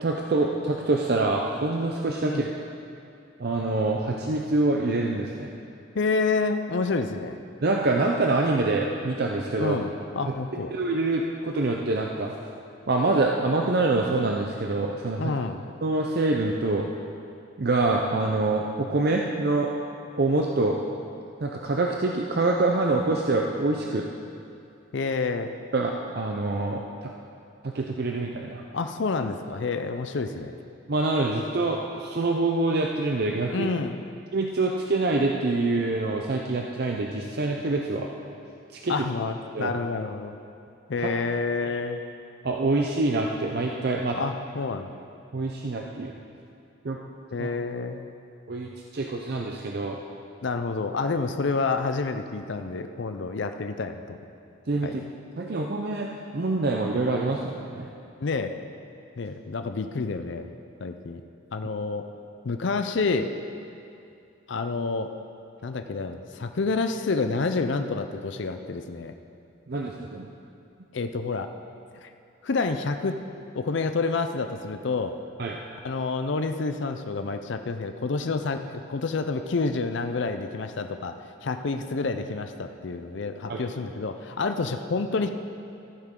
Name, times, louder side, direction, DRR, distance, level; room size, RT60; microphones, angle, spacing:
voice 1, 0.0-2.5 3.4-5.5 7.6-9.8 10.3-10.4 10.7-12.4 12.9-15.3 15.8-16.9 17.6-19.7 20.2-20.8 21.4-24.1 25.7-27.1 27.6-28.6 30.9-33.7 34.3-38.1 38.7-39.0 39.5-39.7 41.0-41.1 41.7-41.8 42.4-44.2 45.3-46.2 46.8-47.0 47.4-47.5 48.5-50.0 54.7-55.0 55.4-57.9 69.7-70.3 75.4-75.6 83.5-83.6, right 2 dB, 50° right, 0 dB, 0.6 m, -25 dB
voice 2, 5.9-7.4 9.6-10.7 15.2-15.6 24.9-25.5 28.7-30.6 33.5-34.0 38.9-40.4 40.9-42.0 44.1-44.9 47.3-48.1 50.4-54.2 54.8-54.9 58.2-58.5 59.2-60.5 60.8-61.2 61.5-62.1 62.4-63.3 64.5-65.1 65.6-69.1 70.9-71.5 72.0-72.1 72.4-73.2 73.5-75.2 75.8-85.3, left 4 dB, 60° left, 7 dB, 0.5 m, -28 dB
14.5 x 9.1 x 3.8 m, 2.6 s
head